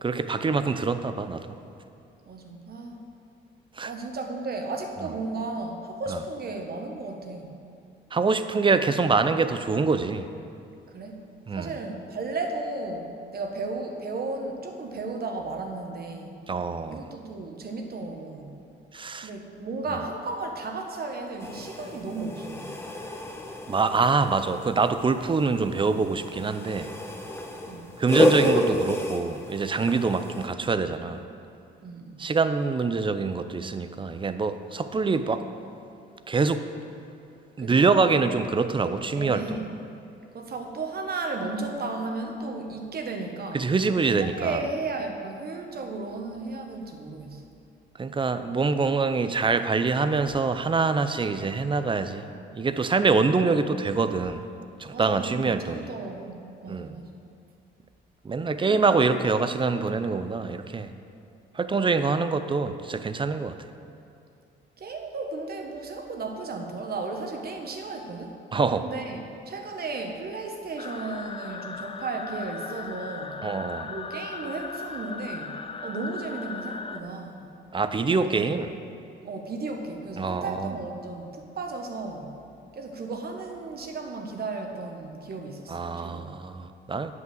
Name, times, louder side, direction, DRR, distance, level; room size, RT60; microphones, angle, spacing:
voice 1, 0.0-1.4 3.8-3.9 8.1-10.3 11.5-11.7 16.5-17.1 18.9-19.3 23.7-26.9 28.0-31.2 32.2-35.4 36.3-36.6 37.6-39.4 43.5-44.6 48.0-52.3 52.5-54.4 54.8-55.9 56.7-57.0 58.2-60.9 61.5-63.5 68.5-68.9 73.4-73.9 77.7-78.7 80.2-80.7 85.7-87.1, right 4 dB, 25° right, 10 dB, 0.5 m, -25 dB
voice 2, 2.3-3.0 3.8-7.5 10.9-11.2 11.5-16.3 16.9-18.5 19.2-22.7 27.7-27.9 28.5-28.8 31.8-32.2 37.6-37.9 39.1-39.7 40.3-43.7 44.0-47.4 54.9-57.1 58.6-58.9 64.8-68.4 68.7-73.4 73.9-75.5 75.8-77.4 78.1-78.6 79.2-82.3 82.7-86.3, right 3 dB, 50° right, 3 dB, 1.3 m, -34 dB
sound 1, 21.4-30.5, left 1 dB, 10° left, 1.1 m, -30 dB
sound 2, 70.8-77.0, left 5 dB, 25° left, 0.5 m, -38 dB
9.4 x 5.6 x 7.6 m, 2.5 s
cardioid pair, 90°, 20 cm